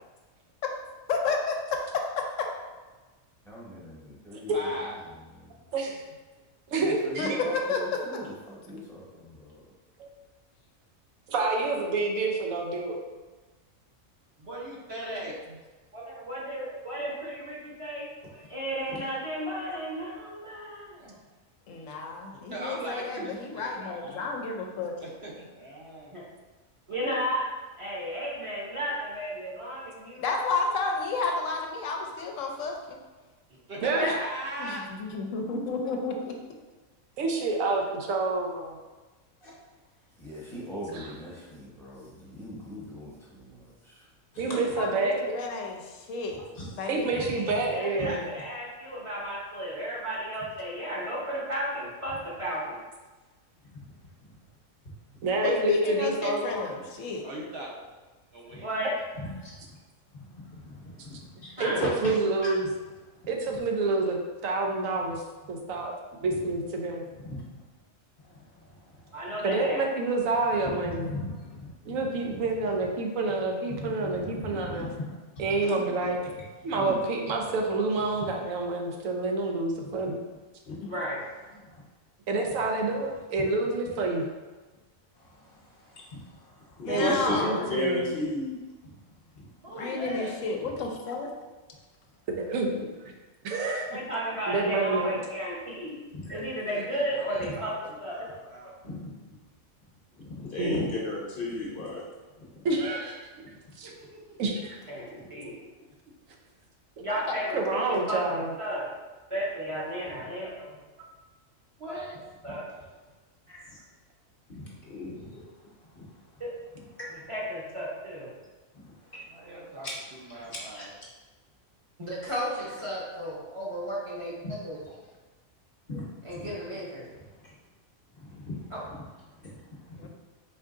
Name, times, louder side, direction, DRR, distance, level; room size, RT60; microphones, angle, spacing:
voice 1, 1.1-1.8 2.4-2.5 7.2-7.8 21.7-25.0 30.2-33.0 34.6-36.4 44.5-46.4 46.7-47.1 55.4-57.3 75.5-76.0 86.9-87.6 89.8-91.3 107.1-107.2 130.0-130.1, left 4 dB, 75° left, 2 dB, 1.0 m, -31 dB
voice 2, 3.4-5.6 6.8-9.7 40.2-44.1, equal, ahead, -7 dB, 0.8 m, -42 dB
voice 3, 4.5-5.0 14.4-15.4 21.0-21.1 22.5-24.3 25.0-26.1 33.5-34.8 57.2-57.8 58.3-58.7 89.6-90.3 96.7-97.7 98.1-98.8 103.8-104.6 104.9-105.8 111.8-112.2 119.3-119.9 120.3-120.9, right 1 dB, 55° right, -4 dB, 1.0 m, -40 dB
voice 4, 5.7-6.0 6.7-7.4 10.0-10.1 11.3-13.0 33.8-34.1 37.2-38.8 44.4-45.2 46.9-48.2 55.2-56.4 61.6-62.7 63.3-64.2 64.4-65.2 65.5-65.9 66.2-67.0 69.4-71.1 71.8-74.9 75.4-76.2 76.6-80.1 82.3-84.3 86.9-88.1 92.3-92.9 93.4-93.9 94.5-95.2 100.6-100.8 102.6-103.2 103.8-103.9 104.4-104.8 107.5-108.5, right 3 dB, 80° right, 1 dB, 1.1 m, -28 dB
voice 5, 15.9-18.1 18.5-21.2 26.1-26.2 26.9-27.4 27.8-30.3 34.0-34.1 44.5-44.7 47.1-52.8 58.6-58.9 61.6-61.8 69.1-69.8 80.9-81.2 93.9-96.0 96.3-97.7 98.0-98.3 104.9-105.5 107.0-108.9 109.3-110.8 111.8-112.0 112.4-112.7 116.4-116.5 117.3-118.3 122.0-124.3 124.6-124.8 126.2-127.0 128.7-128.8, equal, 25° right, -6 dB, 0.9 m, -33 dB
voice 6, 59.2-59.7 60.1-62.5 63.1-63.3 66.2-66.4 67.2-67.6 68.2-69.2 70.6-72.3 73.7-75.6 76.3-77.0 78.2-78.3 79.9-80.0 80.7-80.9 81.5-81.8 82.5-82.6 83.0-83.2 85.1-88.5 88.8-88.9 89.4-89.5 96.1-96.5 97.4-97.6 98.8-99.4 100.2-102.0 102.4-102.6 105.2-105.4 110.1-110.2 113.5-113.8 114.5-116.4 117.0-117.3 118.7-119.5 120.3-120.9 122.6-122.9 124.4-124.6 125.9-126.6 127.3-127.5 128.1-130.1, left 2 dB, 45° left, -5 dB, 1.0 m, -38 dB
4.5 x 3.7 x 2.5 m, 1.3 s
omnidirectional pair, 1.4 m